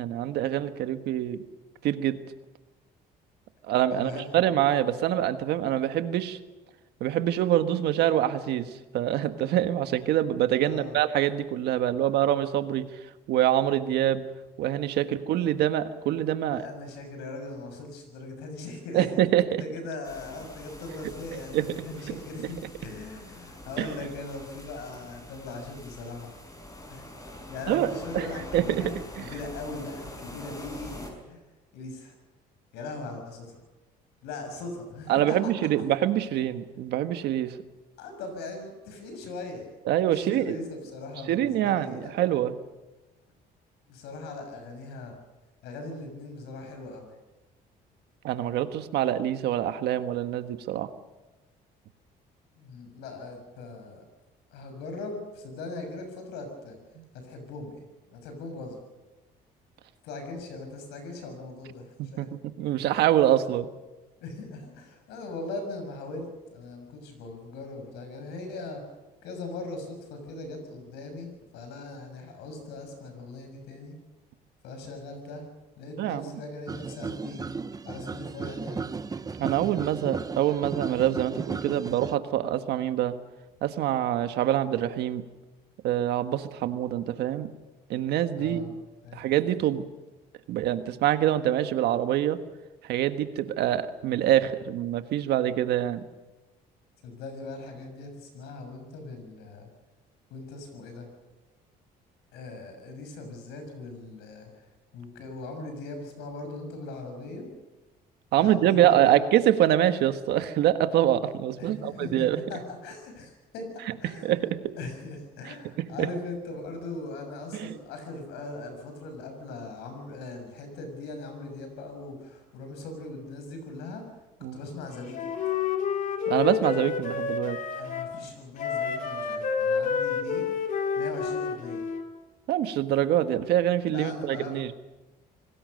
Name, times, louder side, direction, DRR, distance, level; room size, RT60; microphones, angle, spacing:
voice 1, 0.0-1.4 1.8-2.2 3.6-6.4 7.0-12.9 13.3-14.3 14.6-16.7 18.9-19.6 21.5-21.7 23.8-23.9 27.7-28.3 28.5-28.8 35.1-37.6 39.9-40.5 41.3-42.5 48.2-50.9 57.0-57.1 62.0-62.3 62.6-63.7 76.0-76.4 79.4-83.2 83.6-85.2 85.8-87.5 87.9-88.7 89.1-89.8 90.5-92.4 92.8-96.0 108.3-112.4 114.2-114.7 115.4-115.5 116.0-116.1 117.5-117.7 124.4-124.6 126.3-127.6 132.5-134.7, right 12 dB, 80° right, 9 dB, 1.5 m, -25 dB
voice 2, 3.9-4.4 10.6-11.0 16.5-19.1 19.6-26.4 26.9-27.1 27.5-28.9 29.2-31.4 31.7-32.1 32.7-33.6 34.2-35.7 38.0-39.7 40.1-42.1 43.9-45.2 45.6-47.1 52.6-54.0 54.5-56.8 57.1-58.8 60.0-62.3 64.2-68.8 69.2-73.9 74.6-75.4 75.8-77.4 77.8-78.9 88.4-88.7 89.0-89.2 97.0-99.7 100.3-101.1 102.3-104.5 104.9-107.5 108.3-109.2 111.6-124.0 124.5-125.3 127.7-130.4 131.0-131.8 133.9-134.7, left 3 dB, 90° left, 6 dB, 6.6 m, -40 dB
sound 1, 20.0-31.1, left 1 dB, 20° left, 6.1 m, -44 dB
sound 2, 76.7-82.1, right 4 dB, 20° right, 0.8 m, -35 dB
Wind instrument woodwind instrument, 125.1-128.1 128.6-132.1, left 6 dB, 50° left, 2.9 m, -29 dB
26.5 x 19.0 x 6.7 m, 1.1 s
cardioid pair, 110°, 17 cm